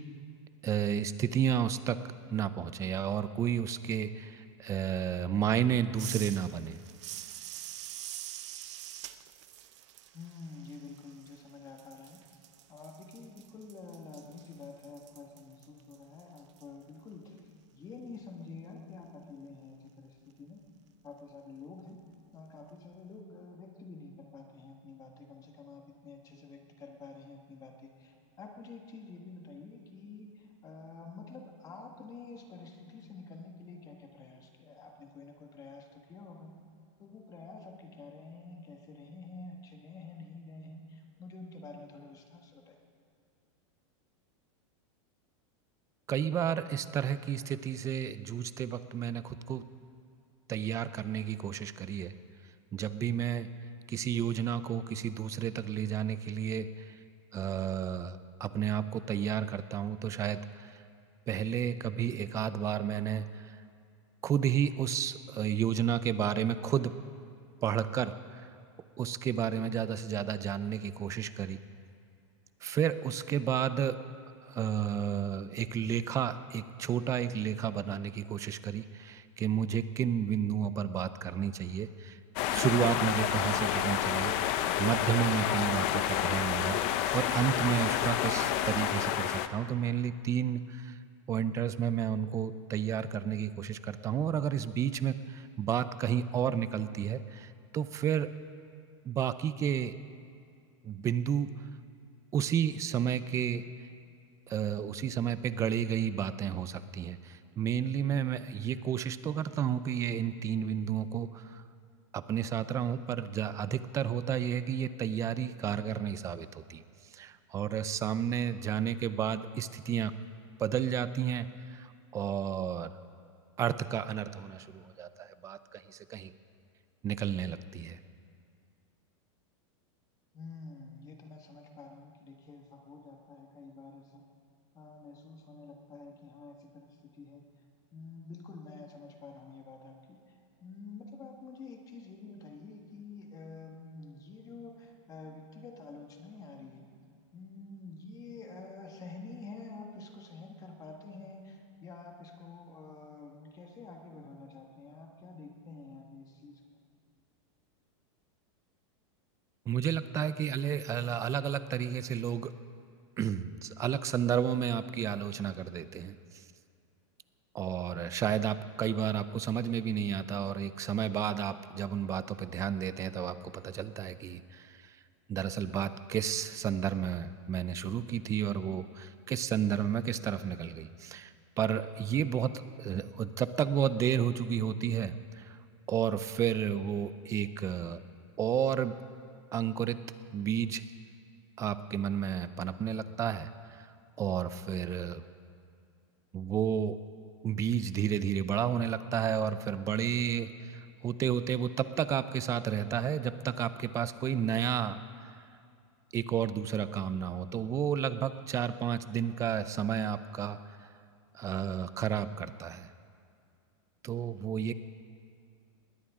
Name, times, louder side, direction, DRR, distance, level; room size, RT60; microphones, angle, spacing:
voice 1, 0.6-2.0 2.3-6.8 46.1-49.6 50.5-52.1 52.7-53.5 53.9-56.9 57.3-60.8 61.3-63.6 64.2-67.0 67.6-68.5 69.0-71.6 72.6-74.0 74.4-82.2 82.5-91.0 91.3-98.3 99.0-100.0 100.8-101.5 102.3-103.7 104.5-111.6 112.1-116.8 117.1-120.1 120.6-123.0 123.6-126.3 127.0-128.0 159.7-162.5 163.2-166.4 167.5-175.0 175.3-185.6 185.9-188.0 188.4-188.9 189.5-190.0 190.3-190.8 191.6-193.9 194.2-195.2 196.3-197.0 197.4-205.4 206.1-210.6 211.3-212.9 214.0-214.7, right 9 dB, 20° right, 14 dB, 0.4 m, -32 dB
sound 1, 6.0-11.5 11.8-16.6, right 13 dB, 65° right, 0.8 m, -45 dB
voice 2, 10.1-12.4 12.7-17.4 17.7-20.6 21.0-22.0 22.3-36.5 37.0-42.8 130.3-134.2 134.7-137.4 137.9-146.9 147.3-156.6, left 4 dB, 20° left, 3 dB, 1.6 m, -48 dB
sound 2, 82.4-89.5, left 11 dB, 40° left, 0.7 m, -29 dB
21.0 x 17.0 x 3.7 m, 2.4 s
supercardioid pair, 150°, 16 cm